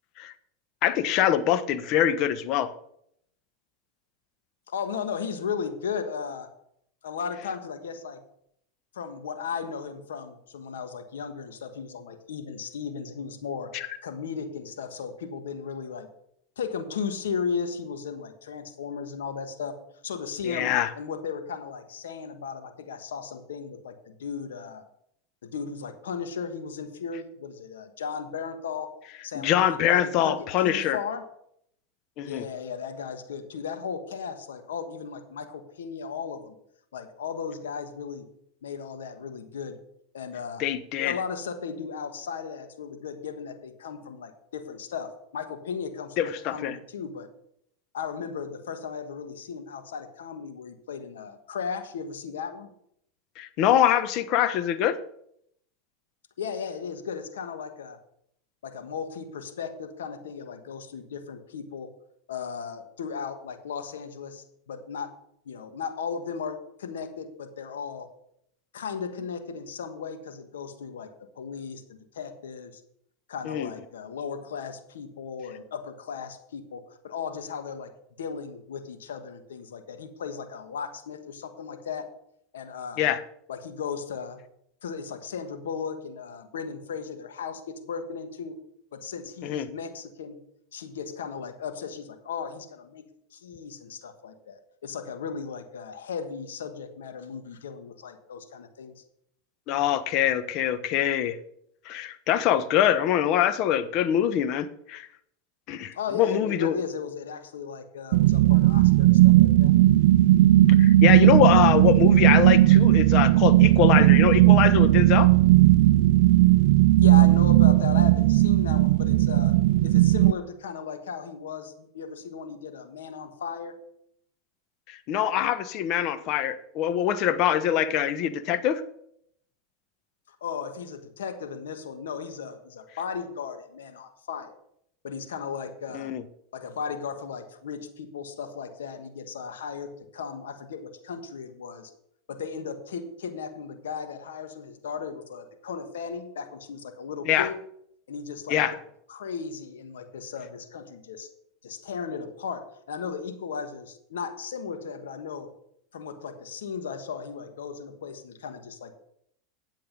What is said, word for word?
I think Shia LaBeouf did very good as well. Oh no, no, he's really good. Uh, a lot of times, I guess, like from what I know him from, from when I was like younger and stuff, he was on like Even Stevens, and he was more comedic and stuff. So people didn't really like take him too serious. He was in like Transformers and all that stuff. So to see yeah. him and what they were kind of like saying about him, I think I saw something with like the dude, uh, the dude who's like Punisher. He was in Fury. What is it? Uh, John Bernthal. Sam John Bernthal, Punisher. Mm-hmm. Yeah, yeah, that guy's good too. That whole cast, like, oh, even like Michael Pena, all of them, like all those guys really made all that really good. And uh, they did a lot of stuff they do outside of that's really good, given that they come from like different stuff. Michael Pena comes different from stuff in too, but I remember the first time I ever really seen him outside of comedy, where he played in uh, Crash. You ever see that one? No, I haven't seen Crash. Is it good? Yeah, yeah, it is good. It's kind of like a like a multi-perspective kind of thing. It like goes through different people uh, throughout like Los Angeles, but not you know not all of them are connected, but they're all kind of connected in some way, because it goes through like the police, the detectives, kind of mm. like uh, lower class people and upper class people, but all just how they're like dealing with each other and things like that. He plays like a locksmith or something like that, and uh, yeah, like he goes to, because it's like Sandra Bullock and uh, Brendan Fraser, their house gets broken into, but since he's mm-hmm. Mexican, she gets kind of like upset. She's like, oh, he's gonna make the keys and stuff like that. It's like a really like a heavy subject matter movie dealing with like those kind of things. Okay, okay, okay. That sounds good. I'm not gonna lie, that sounds like a good movie, man. Oh, yeah, what it, movie do it is? It was it actually like uh, was up for an Oscar and stuff like that. Yeah, you know uh, what movie I like too? It's uh, called Equalizer. You know Equalizer with Denzel? Yeah, I know about that. I haven't seen that one, but it's uh, is it similar to kind of like how he was? You ever see the one he did, a uh, Man on Fire? No, I haven't seen Man on Fire. Well, what's it about? Is it like, a, is he a detective? Oh, if he's a detective in this one, no, he's a he's a bodyguard in Man on Fire. But he's kind of like uh, mm. like a bodyguard for like rich people, stuff like that. And he gets uh, hired to come. I forget which country it was, but they end up kid- kidnapping the guy that hires him. His daughter was uh, Dakota Fanning back when she was like a little yeah. kid, and he just like yeah. crazy in like this uh, this country just. just tearing it apart. And I know the Equalizer is not similar to that, but I know from what like the scenes I saw, he like goes in a place and it kind of just like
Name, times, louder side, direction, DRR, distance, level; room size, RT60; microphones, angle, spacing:
voice 1, 0.8-2.7 13.7-13.9 20.4-20.9 29.3-31.0 32.2-32.4 40.6-41.2 46.2-46.8 53.4-55.0 73.4-73.7 83.0-83.2 89.4-89.7 99.7-101.4 101.8-105.1 105.7-106.8 110.8-115.3 124.9-128.8 135.9-136.2 147.3-147.5 148.5-148.8, left 10 dB, 55° left, 12 dB, 0.9 m, -24 dB
voice 2, 4.7-6.5 7.0-8.2 8.9-13.7 14.0-16.1 16.6-19.8 20.0-24.8 25.4-28.9 29.2-31.2 32.2-36.6 36.9-38.3 38.6-39.8 40.1-40.6 41.0-47.3 47.9-52.7 56.4-58.0 58.6-61.9 62.3-65.1 65.4-68.1 68.7-72.8 73.3-77.9 78.2-82.1 82.5-83.1 83.5-84.4 84.8-88.6 88.9-90.4 90.7-93.0 93.3-99.0 105.9-109.7 117.0-119.5 119.8-123.7 130.3-134.6 135.0-136.1 136.5-141.9 142.3-147.6 148.1-148.8 149.1-151.3 151.6-155.5 155.9-159.0, left 6 dB, 85° left, 8 dB, 1.2 m, -36 dB
sound 1, 108.1-120.3, right 15 dB, 70° right, 0.3 m, -17 dB
9.3 x 7.6 x 5.2 m, 0.71 s
hypercardioid pair, 105°, 0 cm